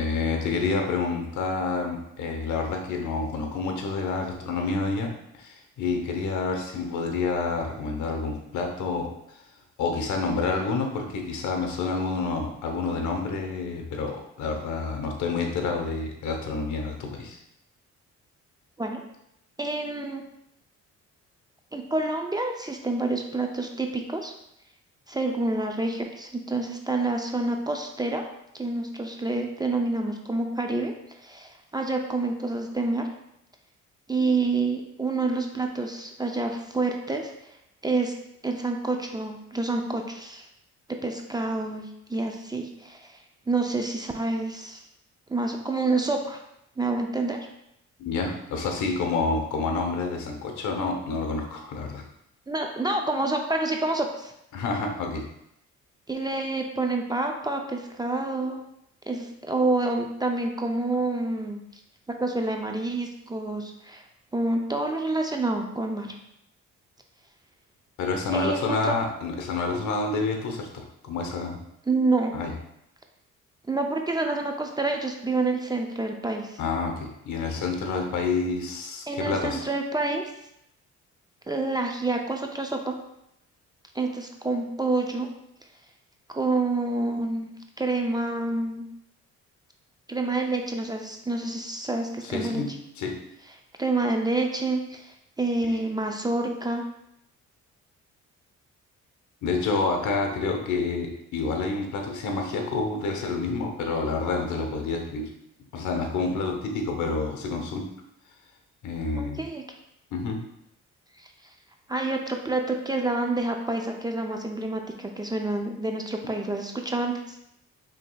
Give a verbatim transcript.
Eh, te quería preguntar, eh, la verdad es que no conozco mucho de la gastronomía de allá y quería ver si podría recomendar algún plato o quizás nombrar algunos porque quizás me suenan algunos, algunos de nombre, pero la verdad no estoy muy enterado de la gastronomía de tu país. Bueno, em, en Colombia existen varios platos típicos según las regiones. Entonces está la zona costera, que nosotros le denominamos como Caribe. Allá comen cosas de mar. Y uno de los platos allá fuertes es el sancocho, los sancochos de pescado y así. No sé si sabes más, como una sopa, me hago entender. Ya, o sea, sí, como, como nombre de sancocho no, no lo conozco, la verdad. No, no, como sopa, pero sí como sopas. Ok, Y le ponen papa, pescado, es, o también como mm, la cazuela de mariscos, o todo lo relacionado con mar. pero esa no es la Eh, otra, zona, esa no es la zona donde vives tú, ¿cierto? Como esa... no, Ahí. no porque son la zona costera, ellos viven en el centro del país. Ah, ok. Y en el centro del país, ¿qué En el centro platos? del país, la ajiaco es otra sopa. Esta es con pollo, con crema, crema de leche, no sabes, no sé si sabes qué es Sí, crema de leche. sí, sí. Crema de leche, eh, mazorca. De hecho, acá creo que igual hay un plato que se llama ajiaco, debe ser lo mismo, pero la verdad no te lo podría describir. O sea, no es como un plato típico, pero se consume. Ok, Eh, ok. ujú. Hay otro plato que es la bandeja paisa, que es la más emblemática que suena de nuestro país. ¿Lo has escuchado antes?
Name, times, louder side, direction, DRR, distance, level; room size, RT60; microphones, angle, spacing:
voice 1, 0.0-9.4 9.8-17.4 48.0-52.0 54.5-55.2 68.0-71.6 72.3-72.5 76.6-79.6 92.2-92.7 93.0-93.1 99.4-105.3 105.7-107.9 108.8-109.4 110.1-110.4, left 4 dB, 70° left, 3 dB, 0.9 m, -28 dB
voice 2, 19.6-20.2 21.7-24.3 25.1-28.2 28.5-30.9 31.2-33.1 34.1-37.3 37.8-38.1 38.4-40.5 41.0-43.2 43.5-44.8 45.3-46.4 46.8-47.4 52.5-54.3 56.1-58.6 59.1-61.6 62.2-64.1 64.3-66.2 68.3-68.9 71.9-72.4 73.7-76.6 79.1-80.3 81.5-83.0 83.9-85.3 86.3-88.9 90.1-92.6 93.8-96.8 109.2-109.6 111.2-111.3 111.9-117.4, right 2 dB, 15° right, 3 dB, 0.4 m, -28 dB
5.1 x 3.4 x 2.2 m, 0.80 s
cardioid pair, 90°, 30 cm